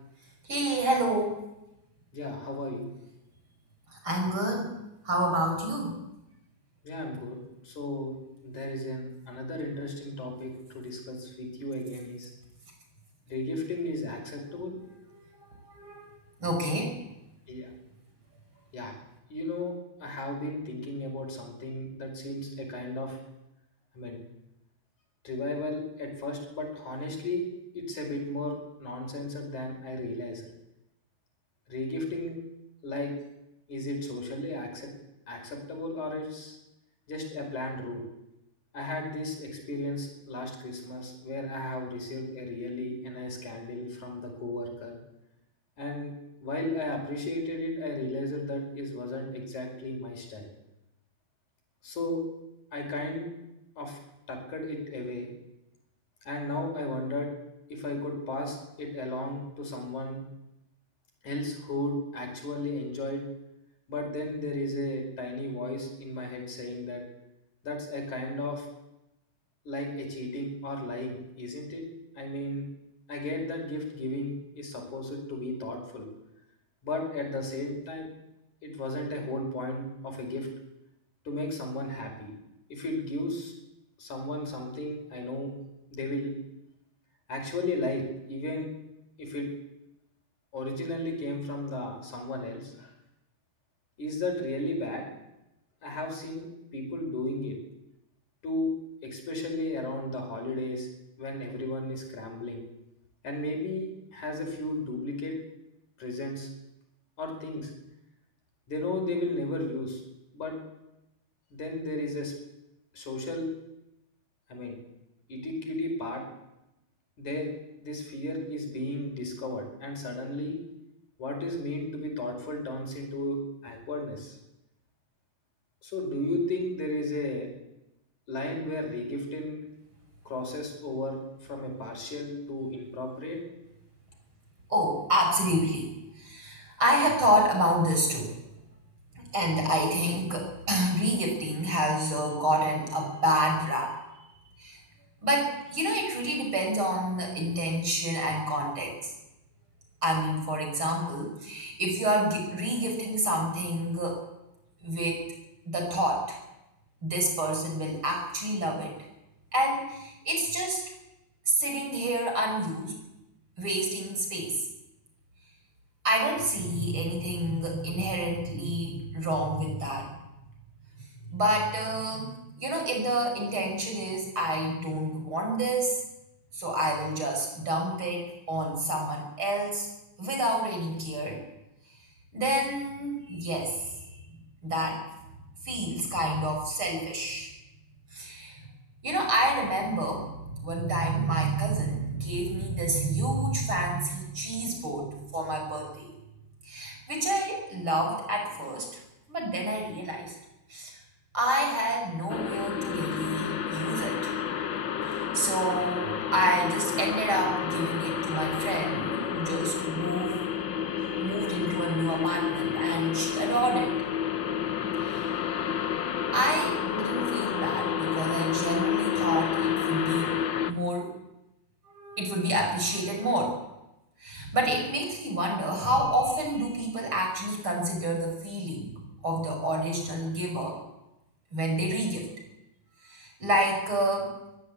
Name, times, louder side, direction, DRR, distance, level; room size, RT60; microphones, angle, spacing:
voice 1, 0.4-1.4 3.9-4.7 5.0-6.0 15.7-16.1 16.4-17.0 134.7-135.9 136.2-138.3 139.1-143.9 144.6-144.8 145.2-149.1 150.0-154.2 154.8-155.2 155.7-156.4 157.0-159.0 159.5-160.8 161.5-162.9 163.6-164.5 166.0-170.1 171.3-176.0 176.5-179.9 180.2-181.4 182.3-184.0 184.6-185.0 185.6-187.5 188.1-188.6 189.0-196.1 196.6-199.0 199.3-200.3 200.7-200.9 201.3-204.5 205.0-210.4 211.0-213.9 215.0-215.3 216.3-220.3 220.7-221.1 221.9-223.6 224.2-228.9 229.2-230.8 231.5-232.3 233.0-234.3, right 1 dB, 45° right, 3 dB, 6.5 m, -28 dB
voice 2, 2.1-2.9 6.8-7.4 7.6-8.2 8.4-12.3 13.3-14.8 17.5-17.7 18.7-18.9 19.3-19.7 20.0-23.2 23.9-24.2 25.2-27.4 27.7-30.5 31.7-32.4 32.8-33.1 33.7-34.9 35.3-36.6 37.1-38.0 38.7-45.0 45.8-46.1 46.4-50.5 51.8-52.2 52.7-53.3 53.8-54.0 54.3-55.3 56.3-57.3 57.7-60.2 61.2-63.2 63.9-67.0 67.6-68.7 69.7-71.8 72.2-72.6 73.1-76.1 76.8-78.1 78.6-80.5 81.3-82.3 82.7-83.5 84.0-85.5 85.9-86.3 87.3-88.7 89.2-89.5 90.5-92.9 94.0-95.0 95.8-97.6 98.4-98.7 99.0-100.9 101.2-102.6 103.2-105.4 106.0-106.5 107.2-107.7 108.7-110.0 110.3-110.6 111.5-112.3 112.9-113.5 114.5-114.8 115.3-116.2 117.2-117.5 117.8-120.6 121.2-124.4 125.8-127.5 128.3-129.6 130.3-133.4, left 1 dB, 90° left, 3 dB, 6.4 m, -34 dB
the view from a distant giant, 202.3-220.7, left 9 dB, 65° left, 1.1 m, -30 dB
23.0 x 15.0 x 8.5 m, 0.92 s
omnidirectional pair, 3.3 m